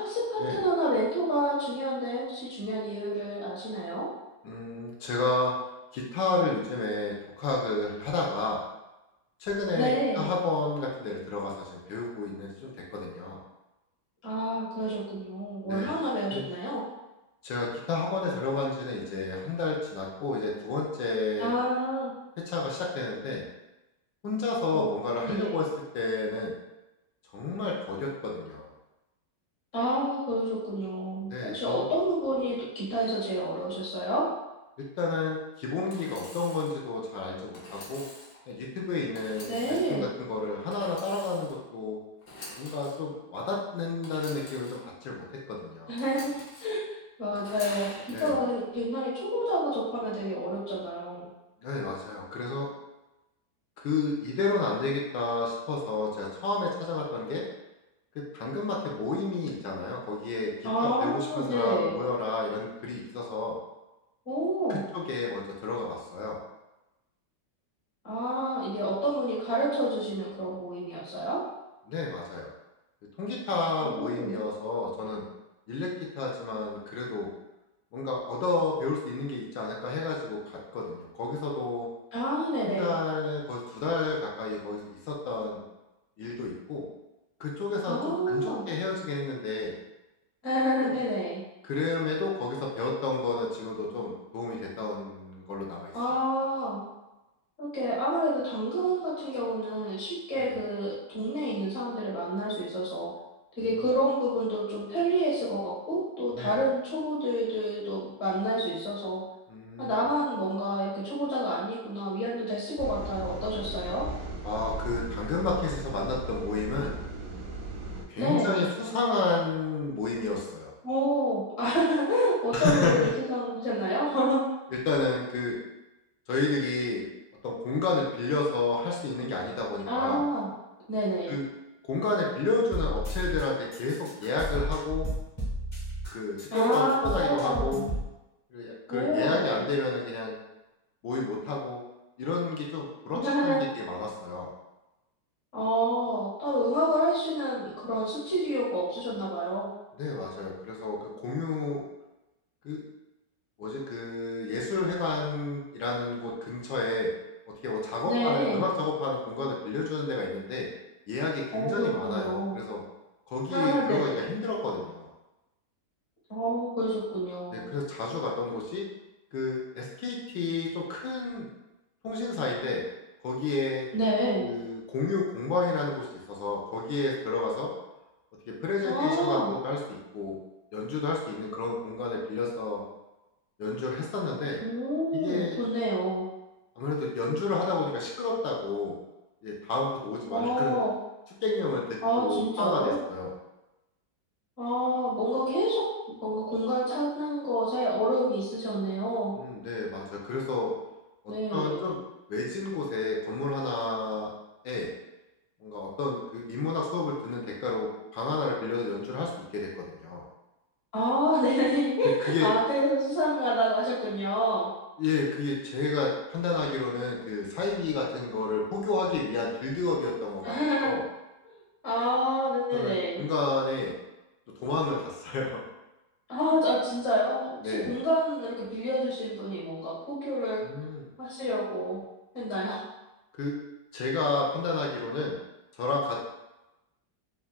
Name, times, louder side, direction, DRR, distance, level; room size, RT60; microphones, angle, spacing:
voice 1, 0.0-4.1 9.7-10.2 14.2-16.8 21.4-22.1 24.7-24.8 25.2-25.6 29.7-34.3 39.4-40.1 45.9-46.3 46.6-51.3 60.6-62.0 64.3-64.8 68.0-71.4 73.8-74.3 82.1-83.0 87.9-88.7 90.4-91.4 95.9-96.9 97.6-103.1 103.6-109.2 109.8-114.1 118.2-118.6 120.8-124.5 129.9-130.5 130.9-131.3 136.5-137.7 138.9-139.6 143.1-143.6 145.5-149.7 158.0-158.6 161.5-162.6 163.5-164.2 166.3-167.7 173.9-174.5 178.8-179.5 184.6-186.3 190.3-190.9 192.0-193.0 194.6-199.3 201.3-201.9 210.9-214.7 220.4-221.0 221.4-221.6 221.8-223.2 226.3-230.6 231.2-232.0 232.3-232.8, equal, 45° left, -7 dB, 1.1 m, -28 dB
voice 2, 4.4-5.5 5.9-8.6 9.4-13.4 15.6-15.9 16.3-16.4 17.4-21.6 22.5-23.4 24.2-25.7 25.9-26.5 27.3-28.7 31.2-31.9 35.0-38.0 38.5-42.0 42.6-45.9 48.1-48.4 51.6-52.7 53.8-57.4 58.1-63.6 64.7-66.4 71.9-72.5 73.2-75.2 75.7-75.9 76.2-77.3 77.9-81.9 82.6-85.6 86.2-86.8 87.4-89.7 90.8-91.0 91.6-96.2 100.4-100.5 103.6-104.0 106.3-106.6 109.5-110.1 114.4-116.9 118.1-120.7 122.5-123.1 124.7-125.6 126.3-127.1 127.4-130.2 131.3-131.5 131.9-135.1 136.1-137.8 138.5-140.3 141.0-141.8 142.2-144.5 150.0-151.8 152.6-152.8 153.6-157.1 157.6-160.7 161.1-162.8 163.3-165.1 167.5-168.9 169.3-171.5 172.0-172.8 173.2-173.9 174.4-177.7 178.5-180.4 180.7-182.8 183.6-184.6 185.1-185.6 186.8-189.0 189.4-190.8 191.4-193.3 199.3-200.7 201.5-202.0 202.3-204.3 204.6-204.9 205.6-210.3 212.0-212.5 215.0-220.5 220.8-221.0 222.7-223.9 224.6-225.6 227.6-227.9 230.6-231.1 233.4-233.6 233.9-235.3 235.8-236.2, left 3 dB, 85° left, -2 dB, 1.2 m, -31 dB
Engine / Sawing, 35.9-36.7 37.5-38.4 39.1-40.0 40.7-41.6 42.2-43.0 44.0-44.8 46.0-46.7 47.3-48.3, left 1 dB, 65° left, 1.1 m, -45 dB
sound 1, 112.8-118.0, right 2 dB, 75° right, 1.1 m, -37 dB
sound 2, 132.7-133.4 133.7-136.1 136.4-138.1, equal, 25° left, 0.7 m, -32 dB
3.5 x 2.2 x 2.3 m, 0.97 s
omnidirectional pair, 1.9 m